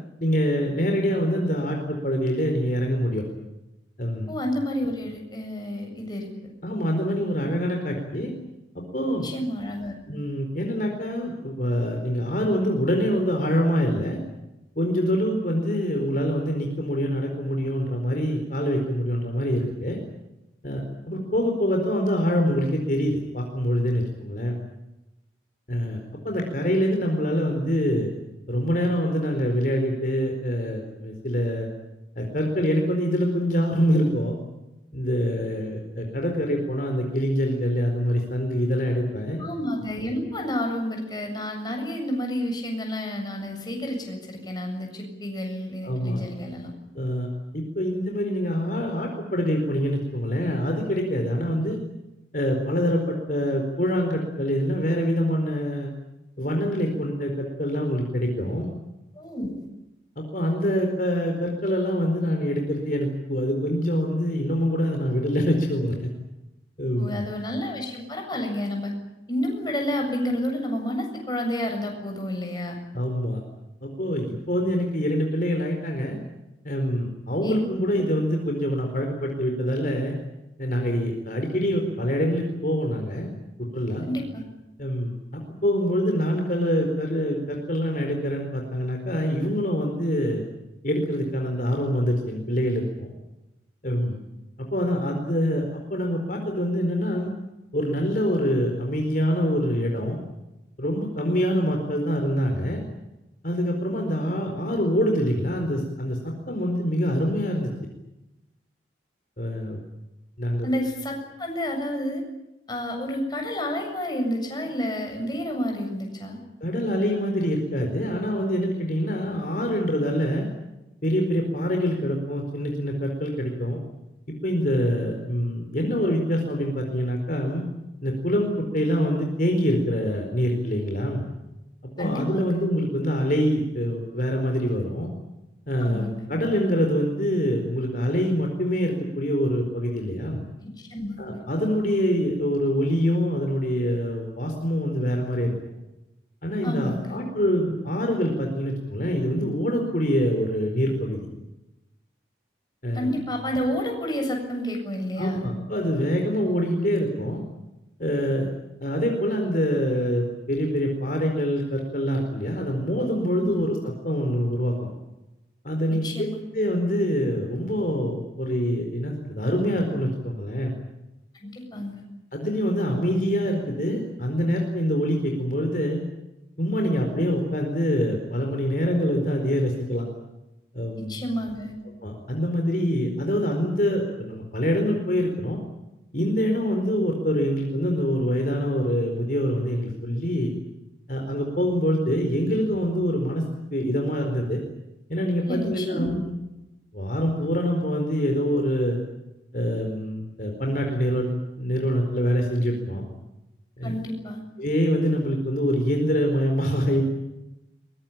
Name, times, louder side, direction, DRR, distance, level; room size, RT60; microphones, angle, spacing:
voice 1, 0.2-3.2 4.0-4.3 6.6-8.3 8.7-9.3 10.1-14.2 14.8-20.0 20.6-24.5 25.7-28.1 28.5-31.7 32.2-34.3 34.9-39.4 45.8-46.2 46.9-51.8 52.3-55.9 56.4-58.7 60.2-66.1 66.8-67.2 72.9-73.4 73.8-76.2 76.6-80.2 80.6-83.3 83.6-84.1 84.8-90.4 90.8-93.2 93.8-94.2 94.6-97.3 97.7-100.2 100.8-102.8 103.4-107.7 109.4-109.8 110.4-110.7 116.6-120.5 121.0-123.8 124.4-127.6 128.0-131.2 131.8-135.1 135.7-140.4 141.2-145.5 146.4-151.3 152.8-153.2 155.2-157.4 158.0-158.5 158.8-163.8 164.0-164.9 165.6-166.3 166.5-170.7 172.3-176.0 176.6-180.0 180.7-181.2 182.0-185.6 186.1-190.5 191.1-193.4 193.7-194.6 195.1-196.2 196.9-199.0 199.5-201.3 201.6-203.0 203.8-203.9 204.6-207.0, equal, 50° left, 2 dB, 4.5 m, -25 dB
voice 2, 4.3-6.3 9.2-9.9 39.4-46.7 59.2-59.7 66.9-68.9 69.3-72.8 77.4-77.6 84.0-84.4 110.6-112.2 112.7-116.4 132.0-132.7 135.8-136.3 140.6-141.3 146.6-147.2 152.9-155.4 163.4-163.6 165.9-166.4 171.4-172.0 181.1-181.7 195.5-196.0 203.8-204.4, equal, 25° left, 2 dB, 7.6 m, -30 dB
23.0 x 23.0 x 8.8 m, 0.94 s
head